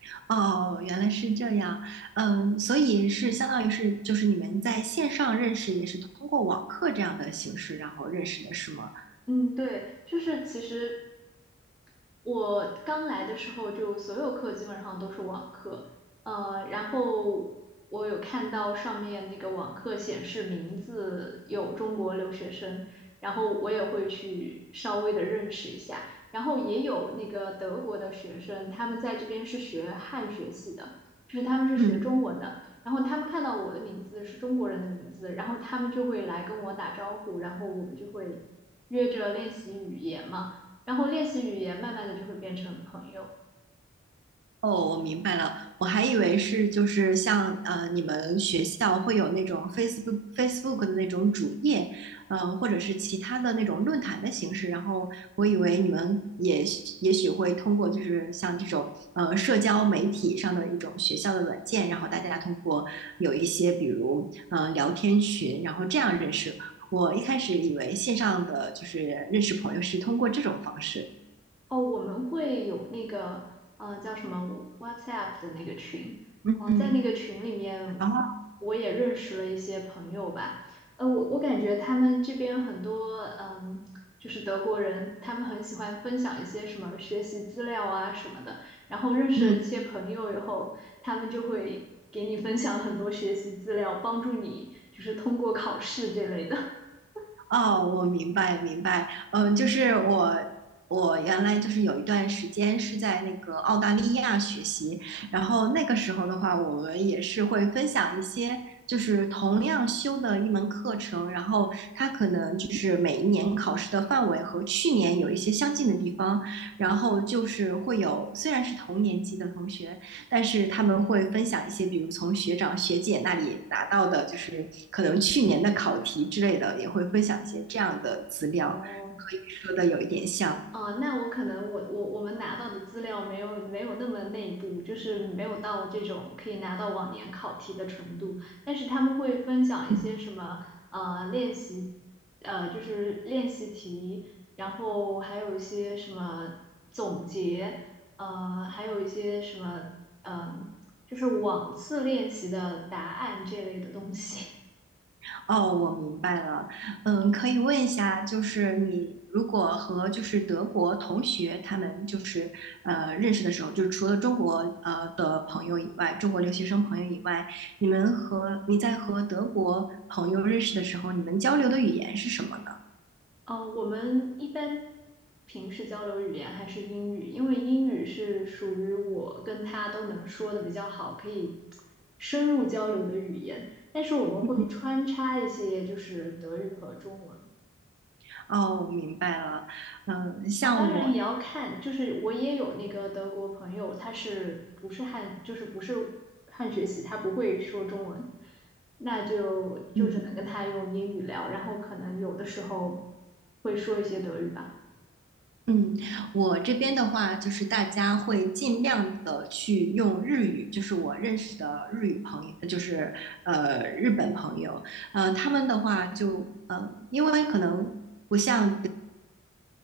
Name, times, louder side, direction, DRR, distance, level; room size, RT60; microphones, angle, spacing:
voice 1, 0.0-9.0 31.8-32.0 44.6-58.9 59.2-71.1 76.4-77.0 78.0-78.3 89.4-89.6 97.5-100.5 100.9-130.6 139.9-140.1 155.2-172.8 184.6-184.7 188.3-191.1 200.0-200.2 205.7-218.0 218.3-218.9, right 5 dB, 60° right, 10 dB, 0.4 m, -27 dB
voice 2, 9.3-11.0 12.2-15.8 16.3-17.5 17.9-30.9 31.3-32.6 32.8-38.4 38.9-40.6 40.9-43.3 71.7-76.2 76.6-78.0 78.6-83.8 84.2-91.8 92.1-96.7 97.2-97.3 128.6-129.2 130.7-141.9 142.4-144.3 144.6-146.5 146.9-147.9 148.2-149.9 150.2-150.7 151.1-154.5 173.5-174.8 175.5-181.6 182.2-183.7 183.9-187.3 190.6-196.1 196.5-198.6 199.0-203.0 203.6-204.7, equal, 5° right, -1 dB, 0.5 m, -32 dB
5.8 x 4.1 x 5.4 m, 1.1 s
head